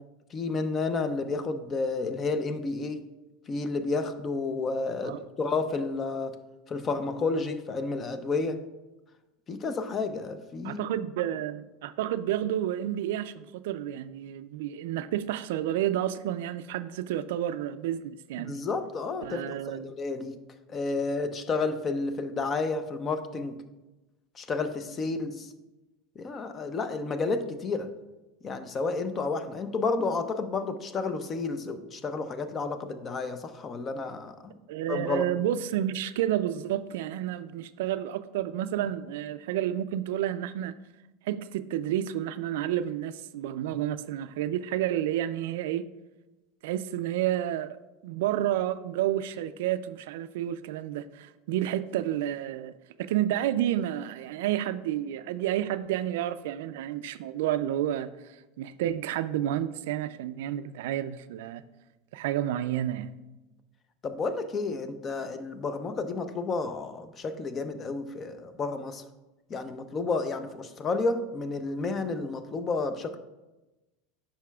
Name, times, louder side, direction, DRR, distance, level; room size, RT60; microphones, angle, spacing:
voice 1, 0.3-3.0 3.5-6.4 6.7-8.6 9.5-10.8 18.4-20.4 20.7-23.6 24.4-25.5 26.2-27.9 28.4-34.6 34.9-35.3 64.0-69.0 69.5-73.2, left 3 dB, 30° left, 10 dB, 0.6 m, -31 dB
voice 2, 10.6-18.6 19.2-19.8 34.7-40.7 41.3-45.8 46.6-47.8 48.0-52.7 53.1-58.1 58.6-61.6 62.1-63.1, right 12 dB, 80° right, 13 dB, 0.3 m, -30 dB
9.7 x 5.7 x 2.3 m, 1.1 s
supercardioid pair, 110°, 0 cm